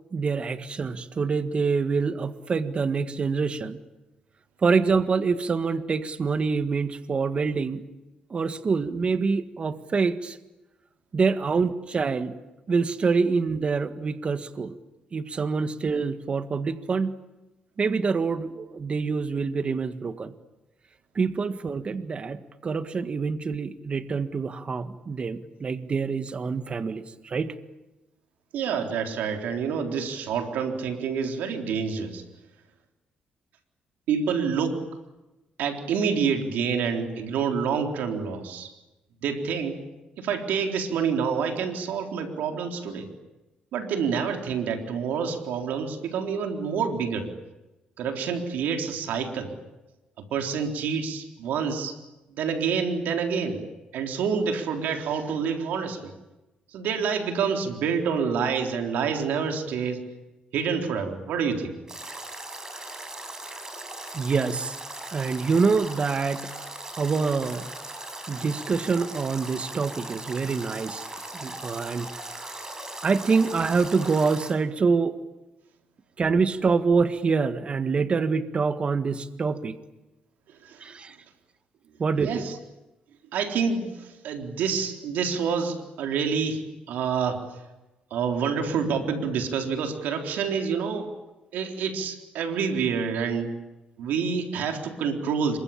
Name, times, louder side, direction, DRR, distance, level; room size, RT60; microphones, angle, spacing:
voice 1, 0.1-3.8 4.6-7.8 8.3-10.4 11.1-12.3 12.7-14.7 15.1-17.1 17.8-20.3 21.1-27.5 64.1-64.8 65.1-66.5 67.0-67.7 68.3-71.1 71.3-72.5 73.0-75.1 76.2-79.8 80.8-81.2 82.0-82.5, right 4 dB, 40° right, 10 dB, 1.7 m, -26 dB
voice 2, 28.5-32.2 34.1-34.8 35.6-38.7 39.2-39.8 40.2-43.1 43.7-47.3 48.0-49.5 50.3-52.0 52.4-53.6 53.9-56.1 56.7-60.0 60.5-61.8 80.6-80.8 82.2-82.5 83.3-87.4 88.1-91.1 91.5-93.5 94.0-95.6, right 6 dB, 85° right, 4 dB, 3.9 m, -27 dB
Stream / Drip / Trickle dribble, 61.9-74.5, right 2 dB, 20° right, 5.9 m, -39 dB
27.5 x 23.5 x 8.7 m, 1.0 s
cardioid pair, 95°, 3 cm